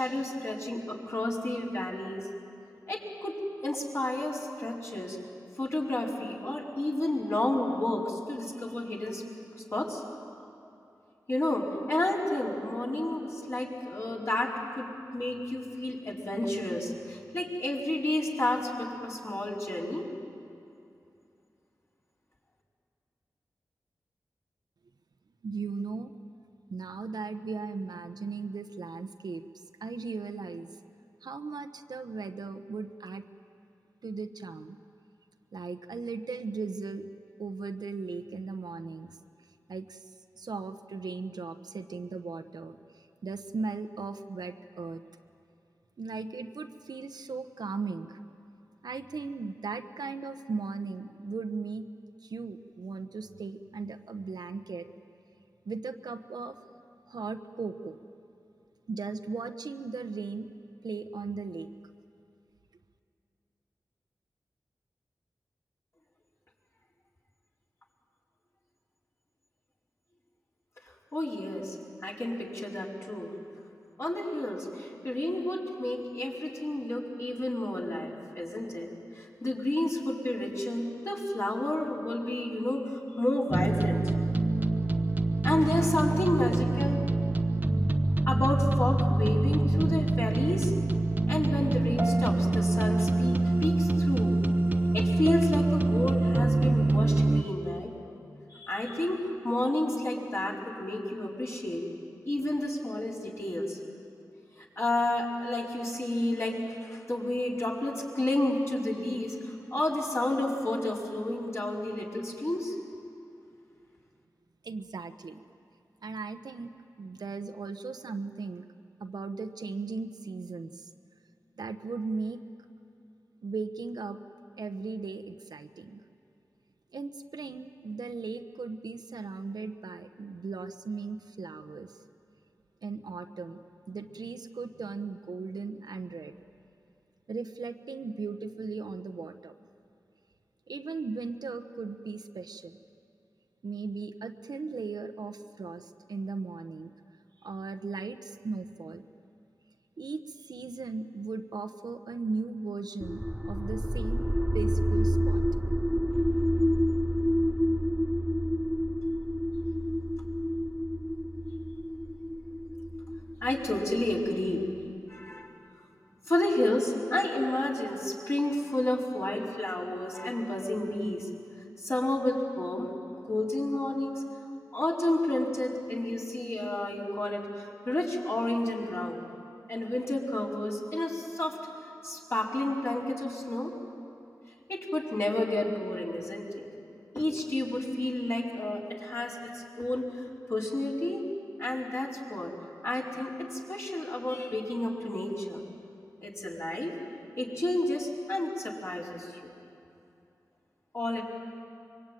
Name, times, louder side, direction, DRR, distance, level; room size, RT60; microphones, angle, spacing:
voice 1, 0.0-2.3 2.9-3.4 3.6-5.2 5.6-9.2 9.7-10.0 11.3-20.1 71.1-71.8 72.0-73.3 74.0-84.1 85.4-87.0 88.3-90.7 91.3-94.3 94.9-97.9 98.5-101.8 102.2-103.8 104.6-112.8 163.4-164.6 165.1-165.5 166.3-171.3 171.8-172.9 173.3-174.2 174.7-179.2 179.7-181.6 182.0-183.7 184.7-186.7 187.1-191.3 191.6-192.5 192.8-195.6 196.2-197.0 197.4-199.5 200.9-201.2, left 1 dB, 40° left, -3 dB, 5.0 m, -31 dB
voice 2, 25.4-26.1 26.7-29.4 29.8-30.7 31.2-33.3 34.0-34.8 35.5-37.1 37.4-39.1 39.7-40.1 40.4-45.0 46.0-48.2 48.8-51.9 52.2-54.9 55.6-56.6 57.1-58.0 58.9-60.5 60.8-61.7 114.6-115.4 116.0-116.7 117.0-118.6 119.0-120.9 121.6-122.4 123.4-124.2 124.6-126.0 126.9-131.9 132.8-133.6 133.9-136.3 137.3-139.5 140.7-142.8 143.6-146.9 147.4-149.0 150.0-153.2 153.5-154.2 154.5-155.4, right 4 dB, 75° right, 8 dB, 1.0 m, -37 dB
sound 1, 83.5-97.4, right 2 dB, 25° right, 1.0 m, -26 dB
sound 2, 153.0-164.8, equal, 5° right, 0.7 m, -29 dB
25.0 x 23.5 x 9.3 m, 2.6 s
wide cardioid pair, 85°, 7 cm